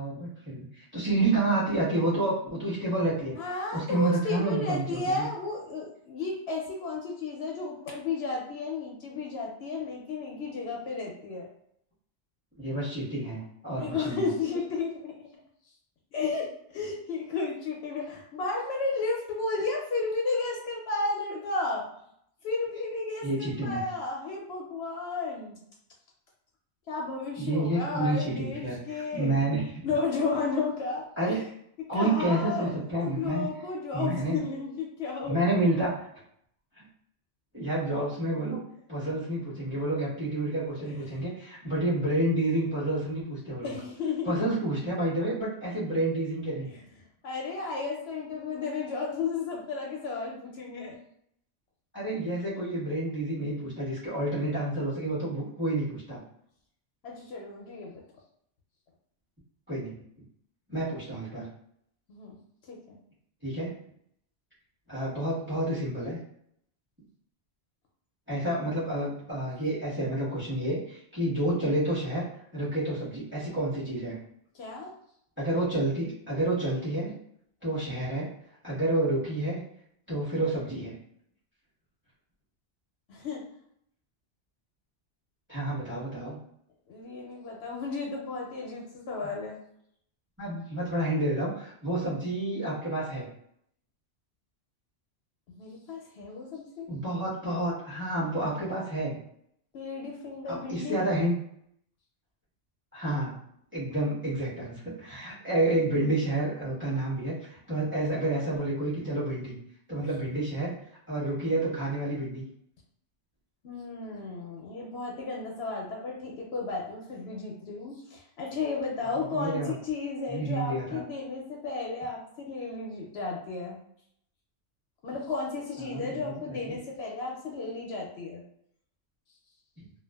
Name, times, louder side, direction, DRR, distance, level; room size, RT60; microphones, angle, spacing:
voice 1, 0.0-3.4 3.7-5.3 12.6-14.3 23.2-23.8 27.4-29.8 31.2-31.4 31.9-33.5 33.9-34.4 35.3-35.9 37.5-38.6 38.9-43.7 44.2-46.7 51.9-56.2 59.7-59.9 60.7-61.5 63.4-63.7 64.9-66.2 68.3-72.2 72.5-74.2 75.4-77.1 77.6-78.3 78.6-79.6 80.1-81.0 85.5-86.4 90.4-93.3 96.9-99.2 100.5-101.4 102.9-103.4 103.7-109.6 109.9-110.7 111.1-112.4 119.1-119.7 120.3-121.0 125.8-126.8, right 1 dB, 10° right, -9 dB, 1.0 m, -29 dB
voice 2, 3.4-11.5 13.8-15.3 16.1-21.8 22.4-25.6 26.9-29.3 29.8-31.4 31.9-35.6 39.0-39.1 40.9-41.2 43.6-44.5 46.7-46.8 47.2-51.0 57.0-57.9 62.1-62.4 62.7-63.0 74.6-74.9 83.1-83.4 86.9-89.6 95.5-96.9 99.7-101.1 113.6-123.8 125.0-128.4, left 4 dB, 70° left, -1 dB, 0.8 m, -33 dB
2.4 x 2.3 x 2.2 m, 0.70 s
omnidirectional pair, 1.2 m